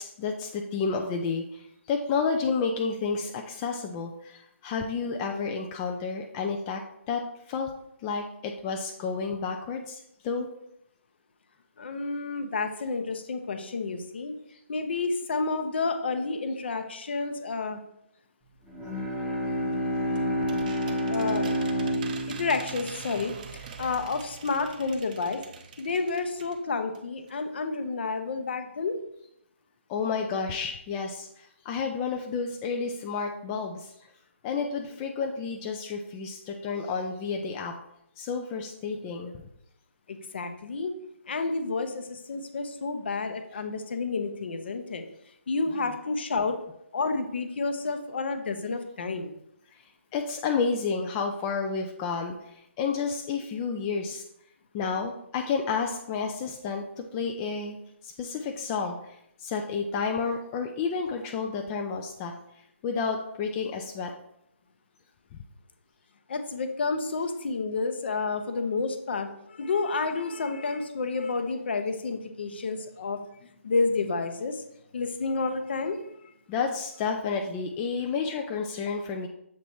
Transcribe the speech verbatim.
That's the theme of the day. Technology making things accessible. Have you ever encountered any tech that felt like it was going backwards, though? Um, that's an interesting question, you see. Maybe some of the early interactions, uh, uh, interactions, sorry, uh, of smart home device, they were so clunky and unreliable back then. Oh my gosh, yes. I had one of those early smart bulbs, and it would frequently just refuse to turn on via the app. So frustrating. Exactly. And the voice assistants were so bad at understanding anything, isn't it? You have to shout or repeat yourself on a dozen of times. It's amazing how far we've come in just a few years. Now, I can ask my assistant to play a specific song, set a timer, or even control the thermostat without breaking a sweat. It's become so seamless uh, for the most part, though I do sometimes worry about the privacy implications of these devices listening all the time. That's definitely a major concern for me.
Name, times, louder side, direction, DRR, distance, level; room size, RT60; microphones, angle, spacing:
voice 1, 0.0-1.6 1.9-6.8 7.1-7.2 7.5-7.7 8.0-10.5 29.9-33.9 34.4-37.7 38.2-39.4 50.1-52.4 52.8-54.2 54.7-57.8 58.0-59.0 59.4-62.3 62.8-64.1 76.5-79.3, left 5 dB, 20° left, 3 dB, 0.3 m, -30 dB
voice 2, 11.8-14.3 14.7-17.8 21.1-21.5 22.4-25.4 25.8-29.0 40.1-40.9 41.3-45.0 45.5-46.6 46.9-49.3 66.3-73.2 73.6-74.6 74.9-76.0, left 4 dB, 50° left, 8 dB, 0.7 m, -30 dB
Bowed string instrument, 18.7-24.1, equal, 5° right, 0.8 m, -30 dB
sound 1, 19.7-26.6 26.9-27.0 27.3-27.4, right 6 dB, 35° right, 0.6 m, -44 dB
7.1 x 2.9 x 4.5 m, 0.77 s
figure-of-eight pair, 140°, 7 cm